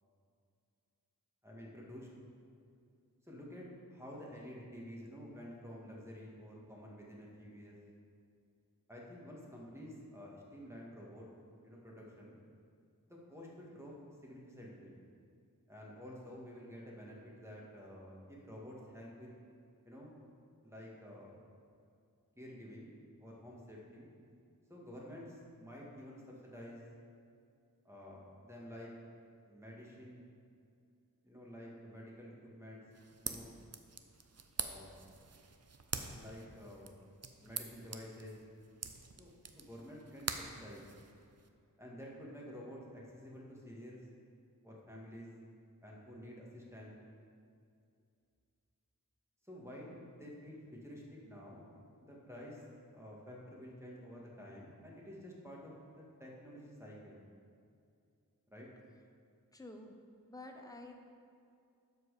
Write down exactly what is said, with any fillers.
I mean produced. So look at how the L E D T Vs, you know, went from luxury or common within a few years. I think once companies uh, streamline robot, you know, production, the cost will drop significantly, and also we will get a benefit that uh, if robots help with, you know, like uh, caregiving or home safety, so governments might even subsidize uh, them like medicine, you know, like medical equipments, you know, uh, like uh, medicine devices. So, so government can subsidize, and that could make robots accessible to seniors or families and who need assistance. So while they feel futuristic now, the price uh, factor will change over the time, and it is just part of the technology cycle, right? True, but I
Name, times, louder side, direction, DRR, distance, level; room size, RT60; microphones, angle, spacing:
voice 1, 1.4-2.1 3.2-7.8 8.9-11.3 11.6-12.4 13.1-14.0 14.2-14.9 15.7-19.4 19.8-20.1 20.6-21.3 22.3-22.9 23.2-24.1 24.7-26.8 27.8-28.9 29.4-30.2 31.2-32.8 33.2-33.5 34.6-35.0 36.1-36.9 37.4-38.4 39.1-40.8 41.8-44.0 44.6-45.3 45.8-47.0 49.5-51.7 52.0-52.6 52.9-57.2 58.5-58.7, equal, 10° right, -4 dB, 2.1 m, -50 dB
sound 1, 32.9-41.5, right 5 dB, 45° right, 0.6 m, -45 dB
voice 2, 59.5-59.9 60.3-61.0, left 2 dB, 10° left, 3 dB, 0.8 m, -49 dB
12.0 x 4.7 x 5.0 m, 2.4 s
wide cardioid pair, 45°, 35 cm